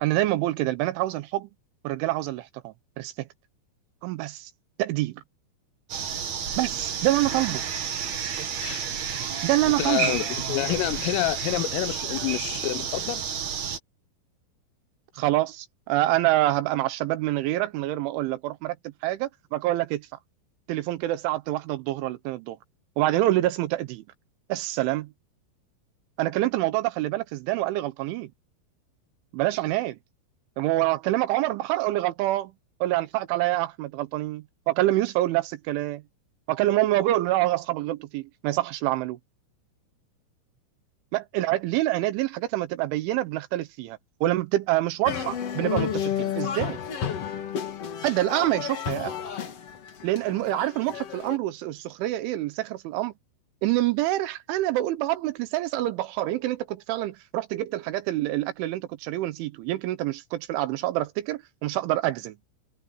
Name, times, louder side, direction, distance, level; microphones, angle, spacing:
voice 1, 0.0-1.5 1.8-3.3 4.0-4.5 4.8-5.2 6.6-7.6 9.4-10.1 15.2-20.1 20.7-22.6 23.0-24.0 24.5-25.1 26.2-28.3 29.3-30.0 30.6-32.5 32.8-36.0 36.5-39.2 41.1-46.8 48.0-49.2 50.0-53.1 53.6-62.4, right 16 dB, 75° right, 3.0 m, -26 dB
sound 1, 5.9-13.8, right 7 dB, 55° right, 2.1 m, -31 dB
voice 2, 9.8-13.2, left 18 dB, 80° left, 3.2 m, -28 dB
sound 2, 45.0-51.4, left 8 dB, 65° left, 1.5 m, -31 dB
omnidirectional pair, 6.0 m